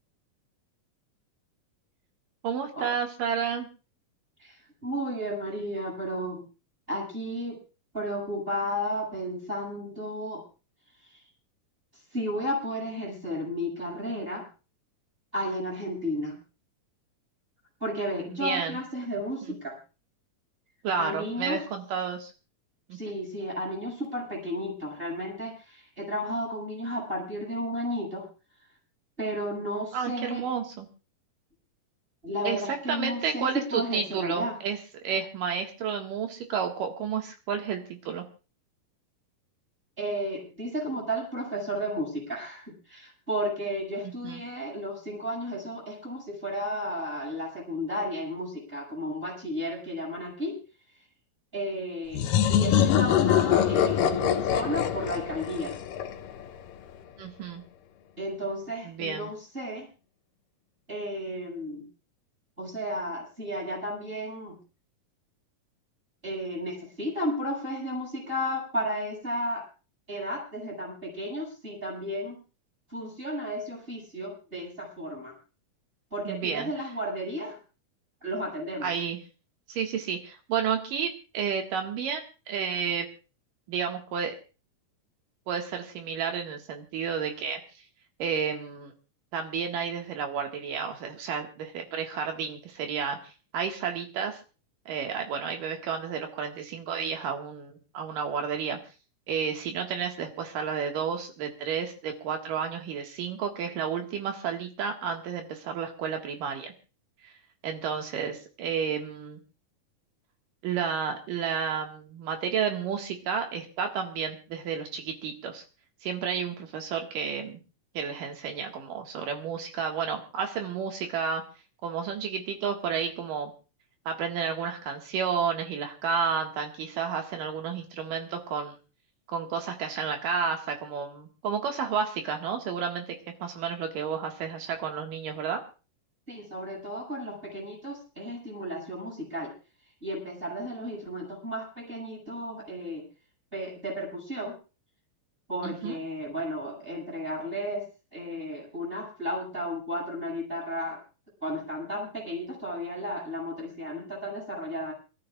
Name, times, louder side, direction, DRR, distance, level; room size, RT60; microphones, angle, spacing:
voice 1, 2.4-3.7 18.3-18.8 20.8-22.3 22.9-23.0 29.9-30.9 32.5-38.2 44.0-44.4 57.2-57.6 58.8-59.3 76.3-76.7 78.8-79.2 79.7-83.1 83.7-84.4 85.5-87.6 88.2-88.9 89.3-94.4 94.9-98.8 99.3-106.7 107.2-107.3 107.6-109.4 110.6-115.6 116.0-117.6 118.0-121.4 121.8-123.5 124.1-128.8 129.3-135.6 145.6-146.0, right 6 dB, 75° right, 3 dB, 3.5 m, -31 dB
voice 2, 4.4-6.4 6.9-7.6 7.9-10.4 11.1-11.2 12.1-14.5 15.3-16.4 17.8-19.8 21.0-21.6 22.9-28.2 29.2-30.4 32.2-34.6 40.0-50.6 51.5-55.7 58.2-59.9 60.9-61.9 62.6-64.6 66.2-69.7 70.1-72.4 72.9-75.4 76.1-77.6 78.2-78.9 136.3-139.5 140.0-143.1 143.5-144.6 145.5-147.9 148.1-151.0 151.4-154.9, equal, 15° right, 0 dB, 7.8 m, -33 dB
sound 1, 52.1-56.7, left 10 dB, 80° left, 2.5 m, -24 dB
27.5 x 13.5 x 2.5 m, 0.34 s
omnidirectional pair, 4.0 m